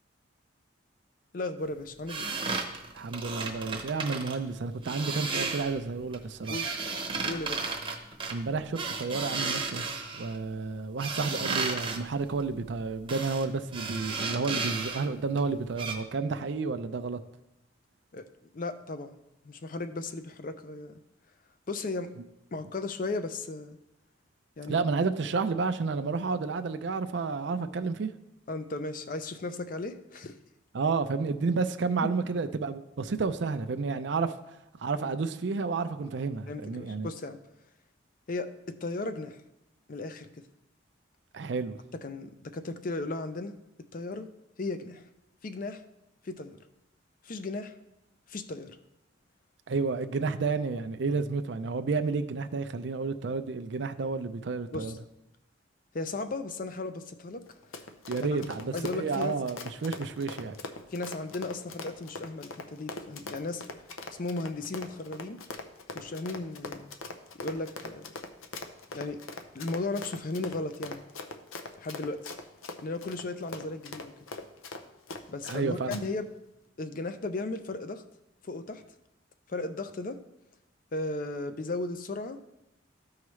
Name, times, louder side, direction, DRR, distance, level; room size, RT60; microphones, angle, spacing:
voice 1, 1.3-2.3 6.5-6.7 7.2-7.7 18.1-18.2 18.5-19.2 19.4-21.0 21.7-22.1 22.5-23.8 24.6-24.8 28.5-30.4 32.0-32.1 36.5-37.4 38.3-39.4 39.9-40.3 42.0-43.5 43.9-44.3 44.6-45.0 45.4-45.8 46.2-46.6 47.2-47.7 48.3-48.8 54.7-54.9 55.9-57.4 58.2-58.3 58.7-59.4 60.9-63.7 64.1-65.4 65.9-66.9 67.3-68.1 68.9-69.2 69.5-71.0 71.8-72.2 72.8-74.1 75.3-76.3 76.8-78.0 78.4-78.8 79.5-80.2 80.9-82.4, left 2 dB, 40° left, 10 dB, 0.5 m, -35 dB
sound 1, 2.1-4.4 4.8-5.8 6.1-10.4 11.0-12.0 13.1-13.5 13.7-15.1 15.4-15.5 15.8-16.0, right 4 dB, 25° right, 0.8 m, -33 dB
voice 2, 2.9-6.6 8.3-9.8 10.1-17.2 24.6-28.1 30.7-37.1 41.3-41.8 49.7-54.9 58.1-60.6 75.5-76.0, right 4 dB, 60° right, 9 dB, 0.4 m, -31 dB
Run, 57.5-75.6 75.9-76.0, left 3 dB, 85° left, 0.7 m, -41 dB
14.0 x 4.7 x 3.1 m, 0.90 s
head